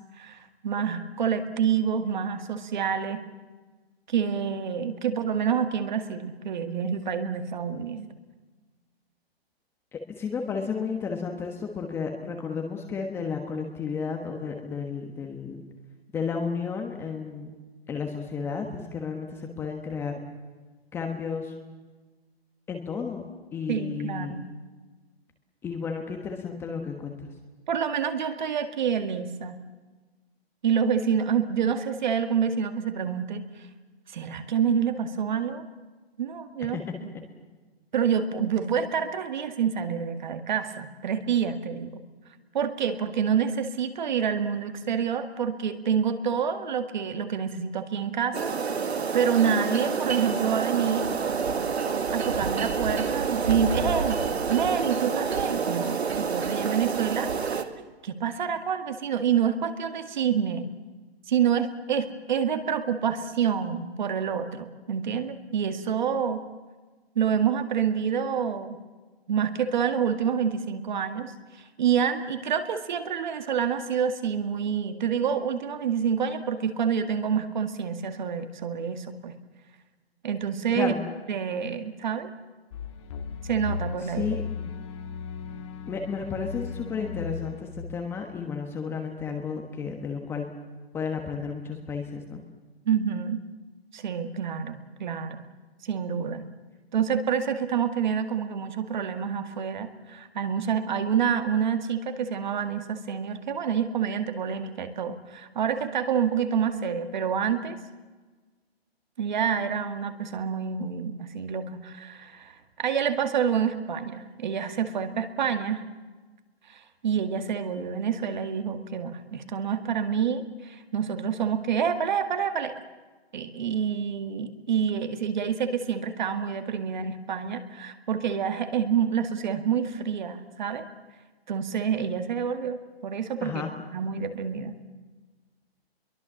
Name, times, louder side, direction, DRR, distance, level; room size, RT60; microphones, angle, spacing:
voice 1, 0.2-3.2 4.1-8.1 23.7-24.4 27.7-29.6 30.6-33.4 34.1-35.6 36.2-37.1 37.9-42.0 42.5-48.5 49.1-51.1 52.1-54.2 54.5-57.7 58.0-60.7 61.3-66.4 67.2-68.8 69.3-79.4 80.2-81.0 81.3-82.3 83.4-84.4 92.9-93.4 93.9-95.5 95.8-96.5 96.9-107.8 109.2-112.5 112.8-115.8 116.7-122.7 123.3-130.9 131.5-133.6 133.9-134.7, right 7 dB, 45° right, 8 dB, 2.0 m, -27 dB
voice 2, 9.9-15.6 16.1-17.5 17.9-20.2 20.9-21.5 22.7-23.2 23.5-24.4 25.6-27.3 36.7-36.8 80.7-80.9 84.2-84.4 85.9-90.4 90.9-92.4 133.4-133.7, left 5 dB, 5° left, 3 dB, 1.3 m, -32 dB
sound 1, 48.3-57.6, right 5 dB, 80° right, 2.1 m, -28 dB
sound 2, 82.7-88.4, left 5 dB, 30° left, 1.9 m, -36 dB
26.0 x 22.5 x 7.2 m, 1.3 s
hypercardioid pair, 160°, 32 cm